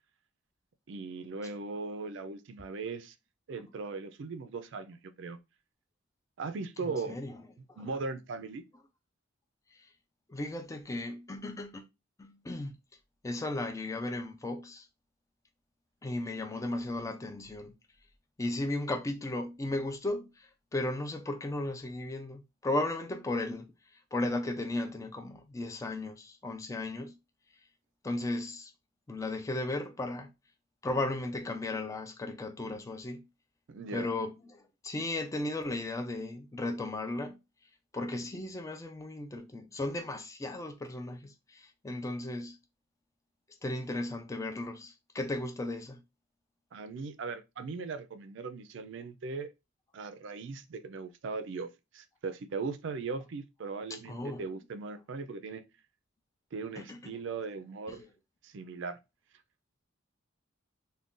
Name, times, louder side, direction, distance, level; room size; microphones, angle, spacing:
voice 1, 0.9-3.1 3.5-5.4 6.4-7.2 7.8-8.6 33.7-34.1 46.7-49.5 49.9-55.6 56.5-58.0 58.4-59.0, right 4 dB, 60° right, 0.4 m, -39 dB
voice 2, 6.8-7.4 7.7-7.8 10.3-11.8 12.2-12.7 13.2-14.9 16.0-17.7 18.4-23.7 24.1-27.2 28.0-28.7 29.1-30.3 30.8-33.2 33.9-37.4 37.9-42.6 43.6-46.0 54.1-54.4 56.8-57.0 57.9-58.1, left 2 dB, 15° left, 0.3 m, -35 dB
2.5 x 2.2 x 3.6 m
head